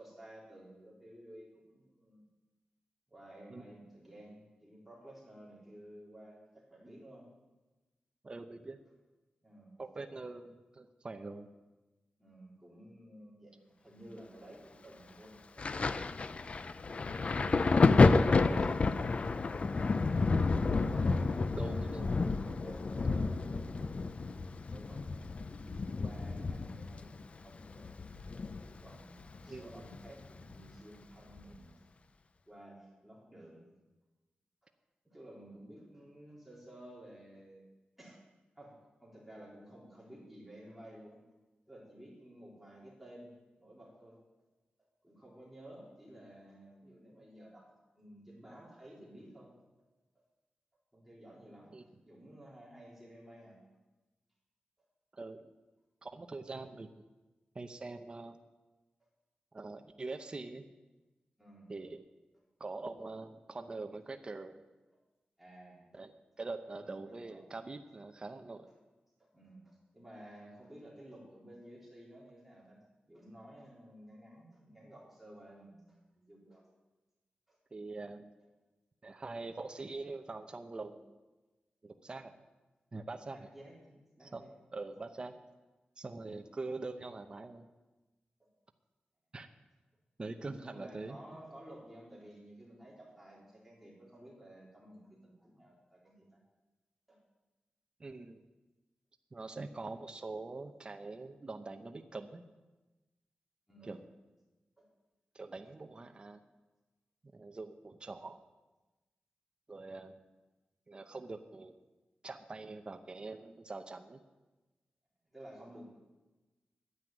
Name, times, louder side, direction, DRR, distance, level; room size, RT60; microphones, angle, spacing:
voice 1, 0.0-2.2 3.1-7.3 9.4-9.7 12.2-15.9 16.9-19.2 20.6-23.8 24.7-27.9 28.7-31.9 32.5-33.7 35.0-37.6 38.0-38.2 38.6-41.2 41.7-43.3 43.6-44.2 45.0-47.7 47.9-49.5 50.9-51.7 52.0-53.6 61.4-61.7 65.4-65.8 66.7-66.9 67.2-67.4 69.2-72.8 73.1-76.6 77.5-77.6 83.3-84.5 88.4-88.5 90.4-96.4 97.1-97.2 98.1-98.2 103.7-104.0 104.8-104.9 115.3-115.8, right 1 dB, 5° right, -4 dB, 3.9 m, -53 dB
voice 2, 8.2-8.8 9.8-11.5 18.3-18.7 20.9-21.1 21.5-22.2 29.5-29.9 51.7-51.8 55.1-55.5 56.0-56.9 57.5-58.4 59.5-60.6 61.7-62.0 62.6-64.6 65.9-68.7 77.7-78.3 79.0-81.2 81.8-82.3 82.9-83.4 84.2-84.4 84.7-85.4 86.0-87.7 89.3-89.5 90.2-91.2 98.0-98.4 99.3-102.4 103.8-104.0 105.3-106.4 107.3-108.4 109.7-110.1 110.9-111.7 112.2-114.2, right 3 dB, 30° right, 6 dB, 0.8 m, -44 dB
Thunder, 15.6-28.9 29.2-30.6 31.4-31.6, left 3 dB, 40° left, 0.5 m, -30 dB
10.5 x 9.7 x 9.1 m, 1.1 s
wide cardioid pair, 140°, 3 cm